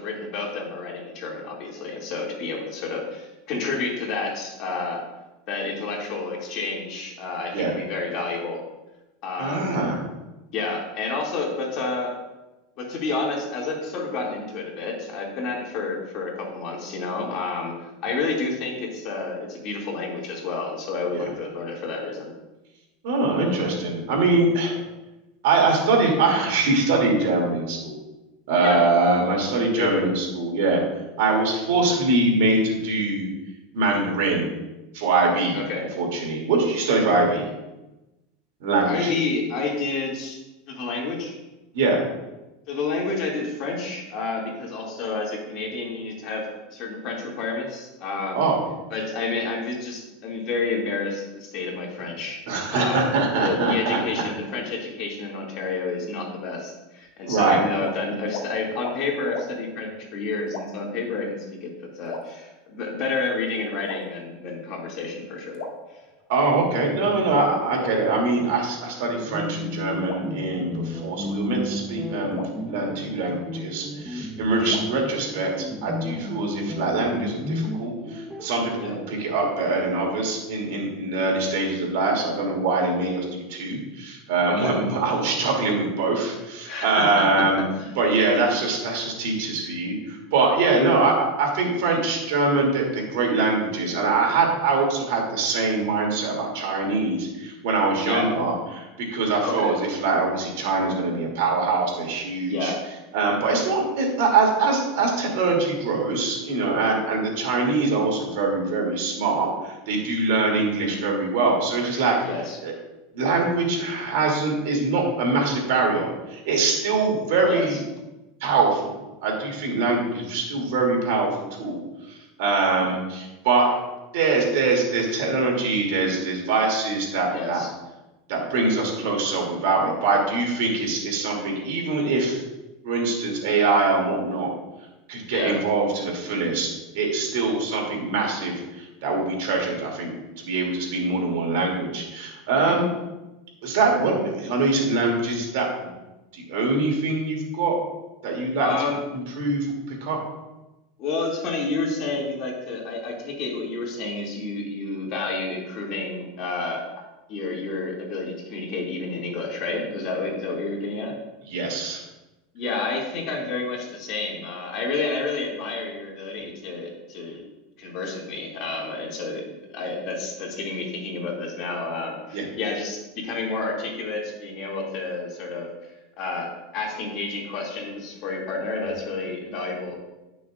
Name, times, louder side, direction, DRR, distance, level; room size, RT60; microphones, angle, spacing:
voice 1, 0.0-5.1 5.5-8.6 9.2-9.8 10.5-12.1 12.8-22.3 28.6-28.8 29.7-30.1 35.5-35.9 38.8-40.4 40.7-41.4 42.7-48.4 48.9-52.4 52.7-53.1 53.4-65.6 65.9-66.0 74.5-74.8 78.8-78.9 84.6-84.8 86.7-87.9 90.8-91.0 98.0-98.3 99.4-99.8 102.5-102.8 112.2-112.6 117.5-117.8 127.3-127.7 135.3-135.6 142.5-142.8 148.6-149.0 151.0-156.9 157.3-161.2 162.5-167.5 167.8-179.9, left 3 dB, 50° left, -1 dB, 2.5 m, -30 dB
voice 2, 9.4-10.0 21.1-21.3 23.0-24.7 25.4-27.9 28.5-30.8 31.2-33.3 33.7-34.5 34.9-35.6 36.0-37.5 38.6-39.1 41.7-42.0 48.3-48.6 52.5-54.2 57.2-57.6 66.3-87.7 88.0-102.7 103.1-112.2 112.6-112.7 113.1-117.8 118.4-118.9 119.2-121.8 122.1-123.8 124.1-127.6 128.3-132.4 132.8-134.5 135.1-136.7 136.9-142.9 143.6-146.0 146.3-147.8 148.2-148.7 149.1-150.2 161.4-162.0 172.3-172.5, right 3 dB, 75° right, 0 dB, 2.8 m, -23 dB
sound 1, 57.8-58.0 58.3-58.5 58.8-59.0 59.3-59.5 60.5-60.9 62.1-62.9 63.8-64.5 65.5-66.5 67.8-68.9 70.0-71.2 72.3-73.7 74.7-75.9, left 4 dB, 65° left, 2.6 m, -39 dB
sound 2, 66.9-80.1, left 1 dB, ahead, 0.9 m, -34 dB
16.5 x 6.2 x 2.5 m, 1.0 s
supercardioid pair, 135°, 0 cm